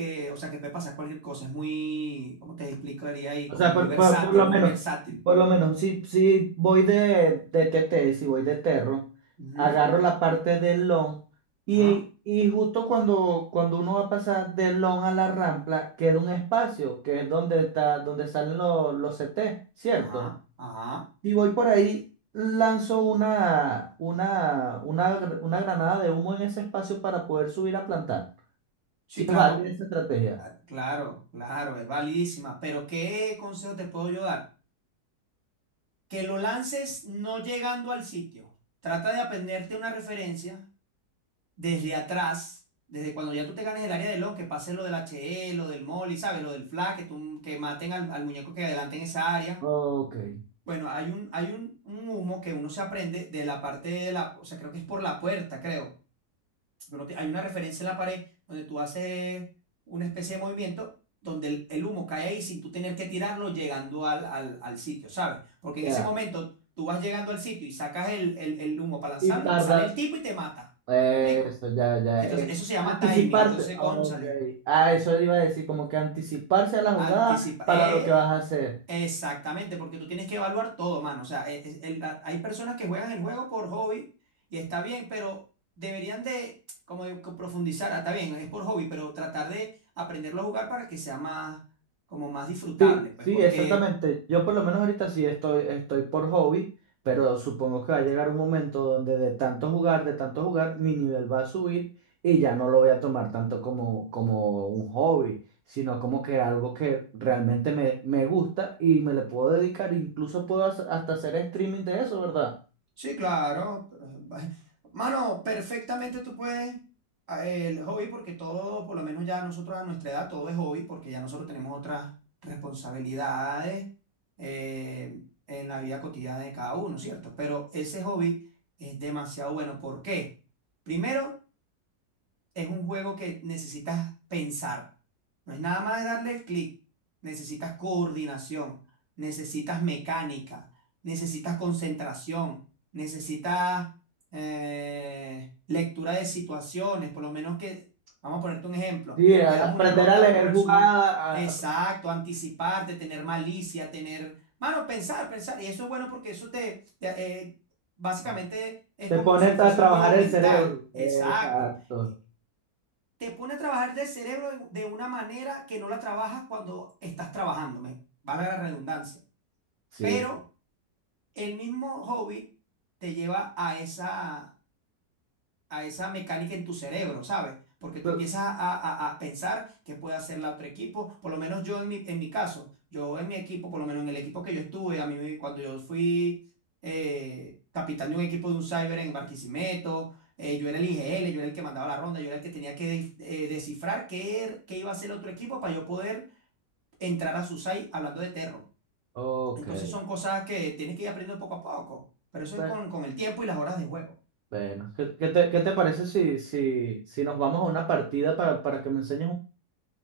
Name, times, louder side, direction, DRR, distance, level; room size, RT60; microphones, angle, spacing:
voice 1, 0.0-5.2 9.4-9.7 11.7-12.0 19.9-20.3 20.6-21.0 29.1-29.6 30.4-34.4 36.1-38.5 38.8-40.6 41.6-42.5 42.9-49.6 50.7-55.9 56.9-58.2 58.5-59.4 59.9-60.9 61.2-65.4 65.6-66.5 66.8-70.7 71.2-71.5 72.3-74.3 77.0-78.3 78.9-84.0 84.5-85.4 85.8-86.5 86.9-89.7 90.0-91.6 92.1-93.8 113.0-114.5 114.9-116.8 117.3-122.1 122.4-123.8 124.4-125.2 125.5-128.4 128.8-130.3 130.9-131.3 132.5-134.8 135.5-136.7 137.2-138.7 139.2-140.6 141.0-142.6 142.9-143.8 144.3-147.8 148.2-149.2 149.5-150.9 151.3-154.3 154.6-156.7 157.0-157.5 158.0-158.7 159.0-161.7 162.0-162.1 163.2-167.9 168.2-169.1 170.0-170.4 171.4-172.4 173.0-174.5 175.7-177.5 177.8-182.6 182.9-186.3 186.8-190.0 190.4-196.2 197.0-198.6 199.6-202.0 202.3-204.1, right 3 dB, 40° right, -1 dB, 1.5 m, -32 dB
voice 2, 3.5-4.8 5.3-9.1 9.6-11.2 11.7-20.3 21.2-22.0 22.3-28.3 29.1-30.4 49.6-50.4 65.8-66.1 69.2-69.9 70.9-72.5 72.8-78.8 92.8-93.0 93.3-96.7 97.1-101.9 102.2-105.4 105.7-112.6 149.2-151.5 159.1-162.1 169.9-170.2 178.0-178.2 199.2-199.9 202.6-202.7 204.5-209.3, right 6 dB, 65° right, 2 dB, 0.9 m, -24 dB
3.7 x 2.9 x 3.1 m, 0.32 s
omnidirectional pair, 1.9 m